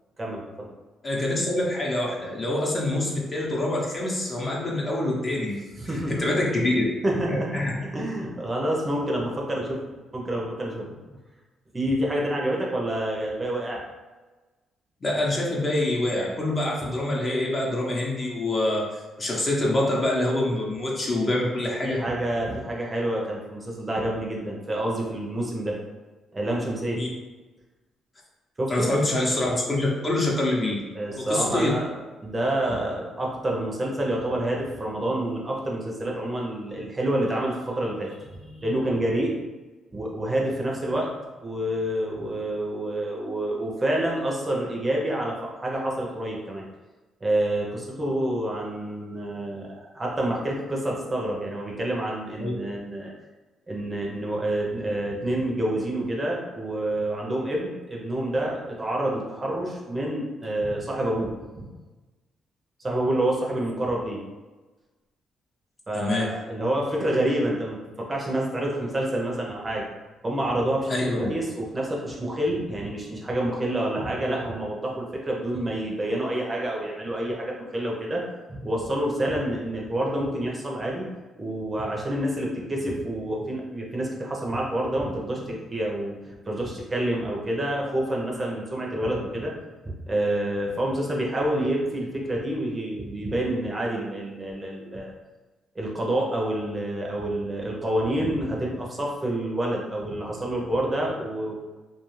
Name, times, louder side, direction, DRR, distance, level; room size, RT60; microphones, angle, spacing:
voice 1, 0.2-0.7 5.7-6.7 7.0-7.6 7.9-9.8 10.1-10.9 11.7-13.8 21.8-25.8 26.3-27.0 28.6-28.9 30.9-31.9 32.2-39.3 39.9-41.1 41.4-46.6 47.2-53.1 53.7-61.7 62.8-64.2 65.9-69.9 70.2-78.2 78.5-81.1 81.4-89.5 89.8-95.1 95.7-101.5, right 1 dB, 25° right, -2 dB, 0.6 m, -28 dB
voice 2, 1.0-5.6 6.1-6.8 7.3-7.7 15.0-18.9 19.2-22.0 26.9-27.1 28.7-30.8 31.1-31.7 52.4-52.5 65.9-66.3 70.9-71.3, left 1 dB, 35° left, -3 dB, 0.7 m, -25 dB
2.3 x 2.3 x 3.1 m, 1.2 s
cardioid pair, 90°, 0 cm